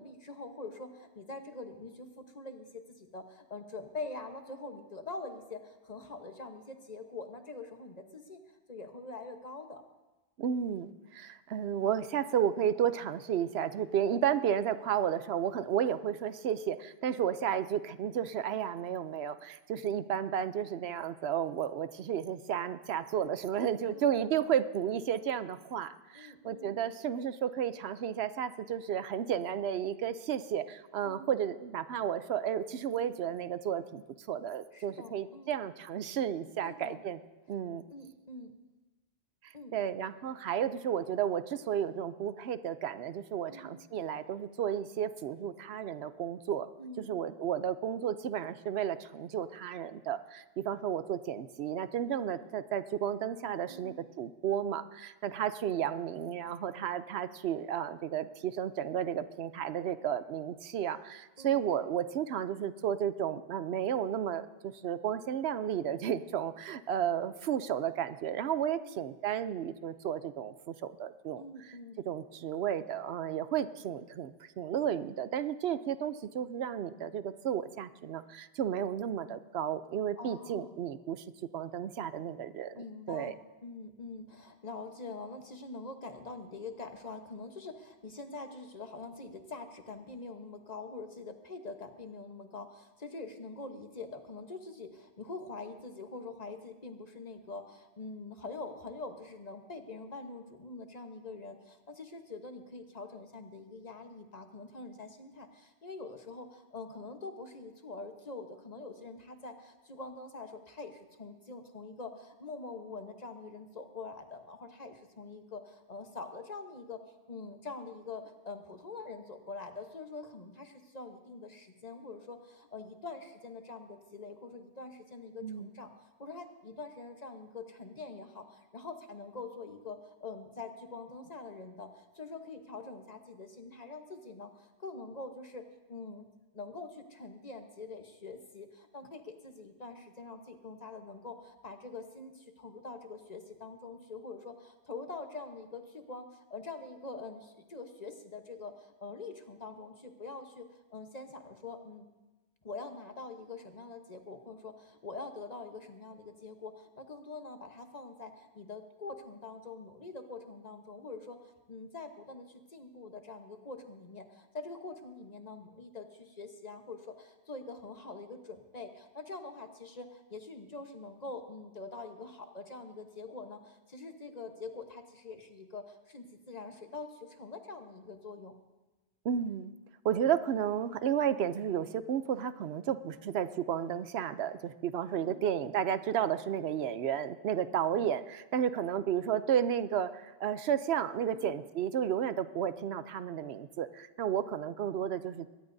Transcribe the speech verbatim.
力之后，或者说你在这个领域去付出了一些自己的呃准备呀、啊，那最后你得到了一些很好的这样的一些结果，那这个时候你的自信就也会越来越高的。嗯嗯，我下次我可以多尝试一下，就是别人一般别人在夸我的时候，我可能我也会说谢谢，但是我下一句肯定就是哎呀没有没有，就是一般般，就是那样子。哦、我我其实也是瞎瞎做的什么的，就就一定会补一些这样的话。我觉得是不是说可以尝试一下，下次就是很简单的一个谢谢，嗯、呃，或者哪怕我说哎，其实我也觉得那个做的挺不错的，就是可以这样尝试一下改变。嗯。嗯嗯。对，然后还有就是，我觉得我之所以有这种不配得感呢，就是我长期以来都是做一些辅助他人的工作，就是我我的工作基本上是为了成就他人的。比方说，我做剪辑，那真正的在在聚光灯下的是那个主播嘛，那他去扬名，然后他他去啊、呃、这个提升整个这个平台的这个名气啊，所以我我经常就是做这种啊、呃、没有那么就是光鲜亮丽的这种呃副手的感觉，然后我也挺担于就是做这种副手的这种这种职位的啊、呃，也会挺挺挺乐于的。但是这些东西就是让你的这个自我价值呢就没有那么的高，因为毕竟你不是聚光灯下的那个人。对，嗯嗯，了解了。那其实能够感觉到你的一个感受啊，可能就是你现在就是觉得好像自己的价值感并没有那么高，或者自己的配得感并没有那么高，所以这也是能够理解的。可能就自己你会怀疑自己，或者说怀疑自己并不是那个嗯很有很有就是能被别人万众瞩目的这样的一个人。那其实觉得你可以调整一下你的一个压力吧，可能调整一下心态，因为有的时候呃可能都不是一蹴而就的，可能有些人他在聚光灯下的时候，他也是从经从一个默默无闻的这样的一个人走过来的嘛，或者他也是从一个呃小的这样的一个嗯这样的一个呃普通的人走过来的，所以说可能他是需要一定的时间，或者说呃一段时间的这样的积累，或者说一段时间的一个成长，或者说他一段时间的这样一个沉淀也好，然后才能够做一个嗯、呃、在聚光灯下的人的。所以说可以调整一下自己的心态，让自己呢更能够就是嗯能够去沉淀积累学习，那可以给自己一段时间，让自己更加的能够把这个心去投入到这个学习当中去，或者说投入到这样的一个聚光呃这样的一个嗯、呃、这个学习的这个呃历程当中去，不要去嗯先想着说嗯我要拿到一个什么样的结果，或者说我要得到一个什么样的一个结果，那更多呢把它放在你的过程当中，努力的过程当中，或者说嗯在不断的去进步的这样的一个过程里面，在这个过程里面呢努力的去学习啊，或者说做一个很好的一个准备，那这样的话其实也许你就是能够嗯得到一个好的这样的一个结果呢，其实这个结果它其实也是一个顺其自然水到渠成的这样的一个作用。嗯，我觉得可能另外一点就是有些工作它可能就不是在聚光灯下的，就是比方说一个电影，大家知道的是那个演员、那个导演，但是可能比如说对那个呃摄像、那个剪辑，就永远都不会听到他们的名字。那我可能更多的就是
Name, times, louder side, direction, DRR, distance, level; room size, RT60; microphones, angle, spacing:
voice 1, 0.0-9.8 23.9-24.2 26.1-26.7 31.0-31.3 34.7-35.5 36.6-37.0 37.9-38.5 39.5-39.7 43.5-43.8 46.8-47.2 53.7-54.0 61.4-61.7 68.8-69.0 71.4-72.0 80.2-80.7 82.8-117.0 117.3-136.3 136.5-152.1 152.6-161.4 161.7-178.5 185.1-185.4 191.3-191.6, left 3 dB, 40° left, 6 dB, 1.1 m, -45 dB
voice 2, 10.4-34.0 34.3-37.2 37.5-37.8 39.4-46.7 47.0-71.4 72.1-81.2 81.5-83.3 125.4-125.7 179.2-179.7 180.0-195.5, right 9 dB, 75° right, 13 dB, 0.9 m, -32 dB
22.0 x 18.5 x 2.7 m, 1.1 s
omnidirectional pair, 1.1 m